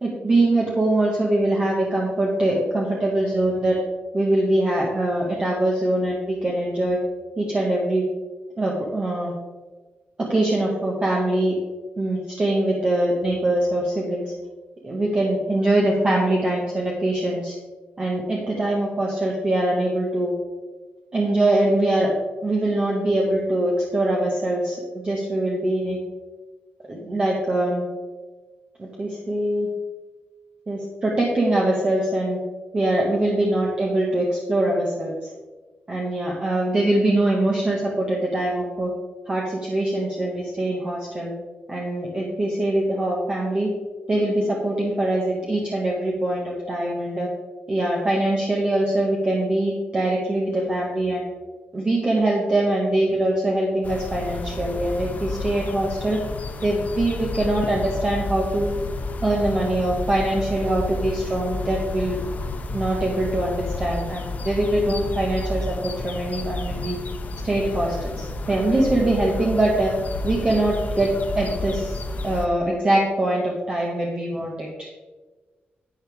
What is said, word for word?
It being at home also we will have a comfort comfortable zone that we will be ha- uh, at our zone, and we can enjoy each and every uh, uh, occasion of a family, mm, staying with the neighbors or siblings. We can enjoy the family times and occasions. And at the time of hostels, we are unable to enjoy, and we are we will not be able to explore ourselves. Just we will be in a, like um, what we say is protecting ourselves, and we are we will be not able to explore ourselves. And yeah, uh, there will be no emotional support at the time of uh, hard situations when we stay in hostel. And if we stay with our family, they will be supporting for us at each and every point of time. And uh, yeah, financially also we can be directly with the family, and we can help them, and they will also helping us financially. And if we stay at hostel, they we, we cannot understand how to earn the money, or financially how to be strong, that will not able to understand. And there will be no financial support from anyone when we stay at hostels. Families will be helping, but uh, we cannot get at this uh, exact point of time when we want it.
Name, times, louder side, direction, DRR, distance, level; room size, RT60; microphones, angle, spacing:
voice 1, 0.0-3.8 4.1-7.0 7.4-8.1 8.6-9.3 10.2-11.6 12.0-14.3 14.8-17.5 18.0-20.3 21.1-22.1 22.4-26.0 26.9-27.9 28.8-29.7 30.7-32.4 32.7-35.1 35.9-38.9 39.3-41.3 41.7-43.7 44.1-47.3 47.7-51.2 51.7-56.2 56.6-58.7 59.2-62.2 62.7-67.0 67.4-69.9 70.2-74.9, right 1 dB, 25° right, -3 dB, 1.4 m, -23 dB
sound 1, 53.8-72.5, left 2 dB, 45° left, 1.0 m, -31 dB
11.0 x 9.0 x 3.6 m, 1.3 s
wide cardioid pair, 160°, 4 cm